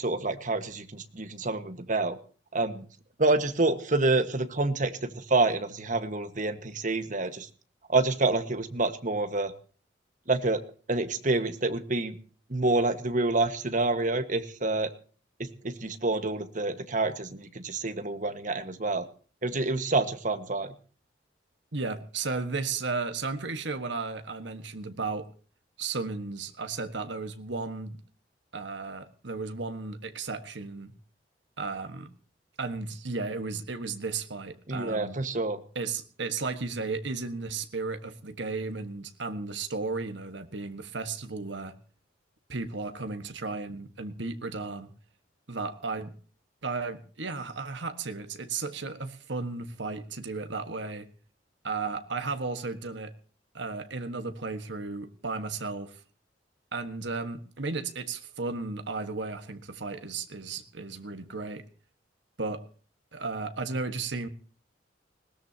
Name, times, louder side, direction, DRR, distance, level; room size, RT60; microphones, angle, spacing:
voice 1, 0.0-2.2 2.5-2.8 3.2-7.5 7.9-9.5 10.3-10.6 10.9-12.2 12.5-14.9 15.4-19.1 19.4-20.7 34.7-35.6, right 2 dB, 45° right, 9 dB, 1.5 m, -27 dB
voice 2, 21.7-25.3 25.8-28.0 28.5-30.9 31.6-32.1 32.6-35.2 35.7-41.7 42.5-44.9 45.5-46.1 46.6-51.1 51.6-53.1 53.5-56.0 56.7-61.6 62.4-62.6 63.1-64.3, right 4 dB, 75° right, 7 dB, 1.5 m, -34 dB
20.0 x 18.5 x 2.8 m, 0.40 s
head